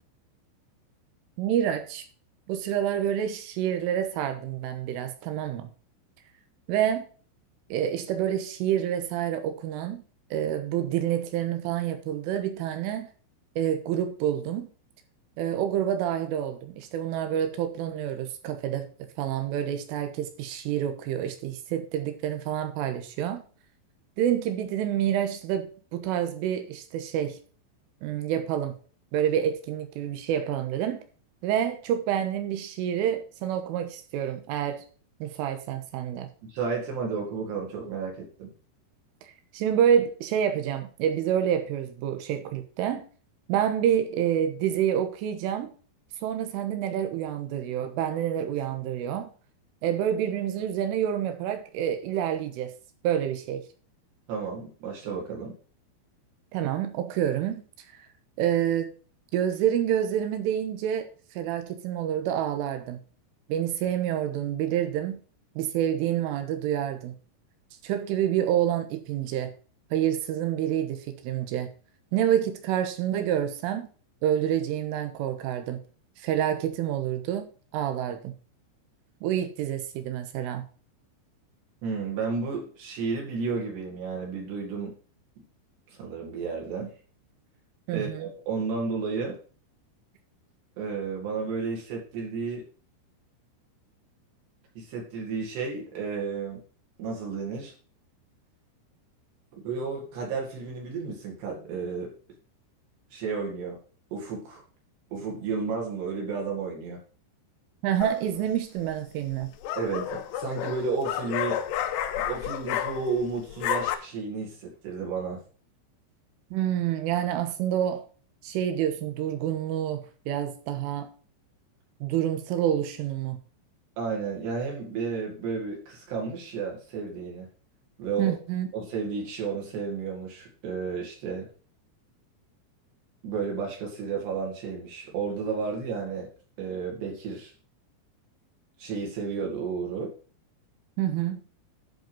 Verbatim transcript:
Miraç, bu sıralar böyle şiirlere sardım ben biraz, tamam mı? Ve e, işte böyle şiir vesaire okunan e, bu dinletilerinin falan yapıldığı bir tane e, grup buldum. E, o gruba dahil oldum. İşte bunlar böyle toplanıyoruz kafede falan, böyle işte herkes bir şiir okuyor, işte hissettirdiklerini falan paylaşıyor. Dedim ki bir dedim Miraç'ta da bu tarz bir işte şey hmm, yapalım. Böyle bir etkinlik gibi bir şey yapalım dedim. Ve çok beğendiğim bir şiiri sana okumak istiyorum, eğer müsaitsen sen de. Müsaitim, hadi oku bakalım, çok merak ettim. Şimdi böyle şey yapacağım. Ya biz öyle yapıyoruz bu şey kulüpte. Ben bir e, dizeyi okuyacağım. Sonra sende neler uyandırıyor, bende neler uyandırıyor. E, böyle birbirimizin üzerine yorum yaparak e, ilerleyeceğiz. Böyle bir şey. Tamam, başla bakalım. Tamam, okuyorum. Ee, Gözlerin gözlerime değince felaketim olurdu ağlardım. Beni sevmiyordun bilirdim. Bir sevdiğin vardı duyardım. Çöp gibi bir oğlan ipince. Hayırsızın biriydi fikrimce. Ne vakit karşımda görsem öldüreceğimden korkardım. Felaketim olurdu ağlardım. Bu ilk dizesiydi mesela. Hmm, ben bu şiiri biliyor gibiyim, yani bir duydum sanırım bir yerden. Hı Ee, hı. Ondan dolayı e, bana böyle hissettirdiği hissettirdiği şey, e, nasıl denir? Böyle o Kader filmini bilir misin? Ka- e, şey oynuyor. Ufuk. Ufuk Yılmaz mı? Öyle bir adam oynuyor. Hı hı, izlemiştim ben o filmi. Evet. Sanki böyle o filmi o filmdeki o umutsuz aşk şeyini hissettirdi bana. Hmm, yani aslında o şey diyorsun, durgunluğu biraz daha durumsal oluşunu mu? Aynen. Yani hem e, böyle bir kıskanmış ya sevdiğini ve Hı o hı. o sevdiği kişi onu sevmiyormuş. E, işte böyle başkasıyla falan şeymiş. Orada da vardı yani, Bekir şeyi seviyordu, Uğur'u. Hı hı.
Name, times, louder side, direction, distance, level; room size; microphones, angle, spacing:
voice 1, 1.4-2.1 2.5-5.7 6.7-7.1 7.7-10.0 10.3-13.1 13.6-14.7 15.4-18.9 19.2-23.4 24.2-27.4 28.0-28.7 29.1-31.0 31.4-34.8 35.2-36.3 39.2-43.1 43.5-45.7 46.2-49.3 49.8-52.7 53.0-53.6 56.5-57.6 58.4-58.9 59.3-61.1 61.4-63.0 63.5-65.2 65.6-67.1 67.8-69.5 69.9-71.7 72.1-73.9 74.2-75.8 76.2-77.5 77.7-78.3 79.2-80.6 87.9-88.3 107.8-109.5 116.5-118.0 118.4-121.1 122.0-123.4 128.2-128.7 141.0-141.4, right 10 dB, 80° right, 3.7 m, -28 dB
voice 2, 36.4-38.5 54.3-55.5 81.8-85.0 86.0-86.9 87.9-89.4 90.8-92.6 94.8-96.6 97.0-97.7 99.5-102.1 103.1-103.8 104.1-104.6 105.1-107.0 109.8-111.6 112.3-115.4 124.0-127.5 128.0-128.3 128.7-131.5 133.2-136.3 136.6-137.5 138.8-140.1, right 5 dB, 60° right, 4.2 m, -32 dB
sound 1, 108.0-108.4 109.3-113.2 113.5-113.9, left 10 dB, 80° left, 2.6 m, -31 dB
11.0 x 5.4 x 5.4 m
omnidirectional pair, 5.7 m